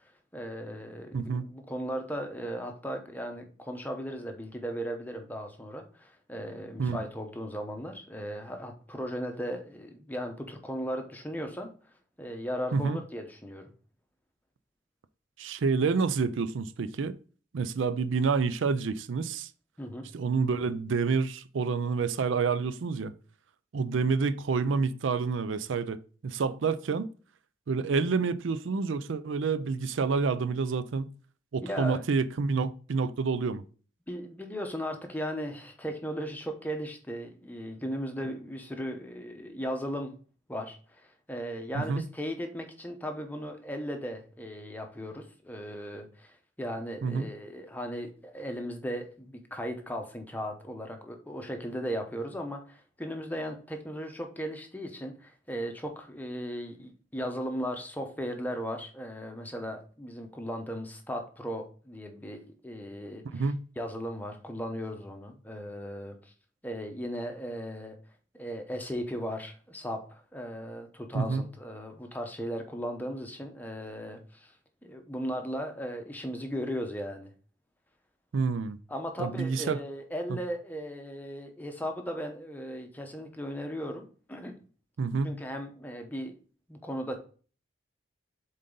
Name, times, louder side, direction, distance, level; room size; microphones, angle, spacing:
voice 1, 0.3-11.7 12.2-13.7 19.8-20.1 31.6-32.0 34.1-40.1 40.5-66.3 66.6-68.0 68.3-74.5 74.8-77.3 78.9-84.5 85.2-86.3 86.7-87.2, equal, 10° left, 0.8 m, -37 dB
voice 2, 1.1-1.4 6.8-7.0 12.7-13.0 15.4-17.2 17.5-19.5 20.1-23.1 23.7-27.1 27.7-31.1 31.5-33.6 41.7-42.0 47.0-47.3 63.3-63.6 71.1-71.5 78.3-78.8 79.2-79.8 80.3-80.4 85.0-85.4, right 5 dB, 75° right, 0.4 m, -28 dB
7.4 x 4.0 x 3.8 m
head